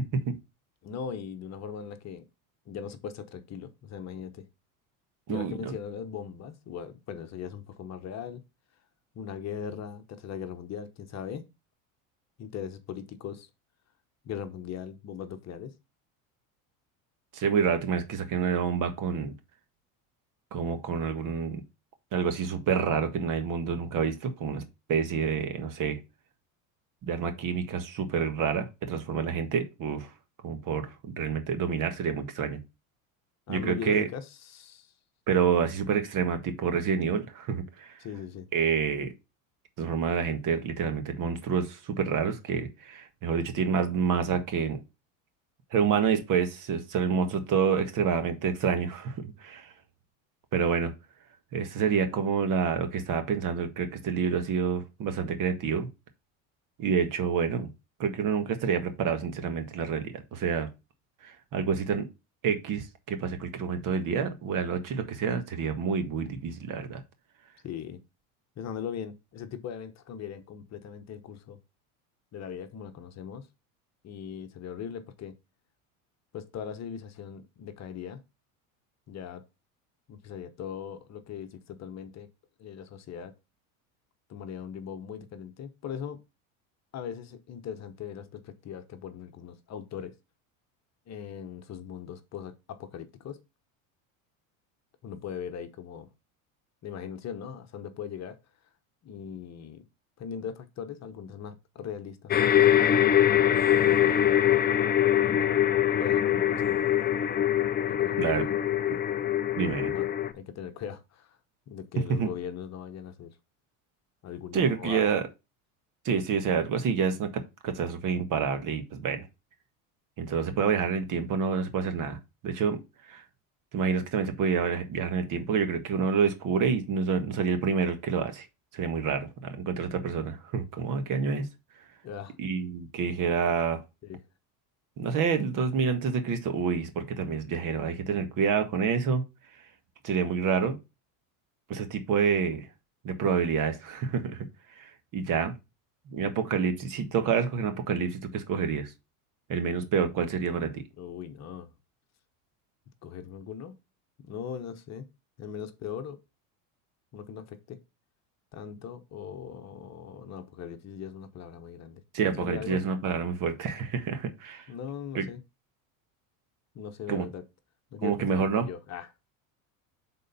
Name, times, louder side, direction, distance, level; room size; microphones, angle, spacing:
voice 1, 0.8-2.2 2.7-4.4 5.3-8.4 9.1-11.4 12.4-13.5 14.2-15.7 33.5-34.9 38.0-38.5 67.6-68.0 68.6-71.6 72.3-73.5 74.0-75.3 76.3-78.2 79.1-79.4 80.1-82.3 82.6-83.3 84.3-86.2 86.9-90.1 91.1-93.4 95.0-96.1 96.8-98.4 99.0-99.8 100.2-102.9 103.5-104.3 105.2-105.5 105.9-106.9 107.9-108.6 109.9-110.1 110.3-111.4 111.7-113.4 114.2-115.1 132.0-132.3 134.0-134.2 151.0-151.7 153.0-153.7 154.2-155.1 155.4-156.2 157.1-157.8 158.5-162.8 164.7-165.4 166.7-167.4 167.9-169.3, left 8 dB, 40° left, 1.1 m, -39 dB
voice 2, 5.3-5.7 17.3-19.3 20.5-21.6 22.1-24.6 24.9-26.0 27.0-30.1 30.4-32.6 33.5-34.1 35.3-38.0 38.5-39.1 39.8-44.8 45.7-49.7 50.5-50.9 51.5-55.9 56.8-57.7 58.0-60.7 61.2-62.1 62.4-67.0 108.2-108.4 109.6-109.9 112.1-112.3 114.5-115.3 116.0-119.3 120.2-122.2 122.4-122.8 123.1-123.2 123.7-128.5 128.7-131.5 132.4-133.8 135.0-139.2 140.0-140.8 141.7-142.7 143.0-144.4 144.7-145.5 146.1-148.9 149.5-150.8 162.1-164.7 165.1-165.3 167.1-167.3 168.0-168.7, right 6 dB, 50° right, 1.6 m, -28 dB
sound 1, 102.3-110.3, left 10 dB, 25° left, 0.5 m, -23 dB
6.5 x 3.9 x 5.5 m
supercardioid pair, 105°, 42 cm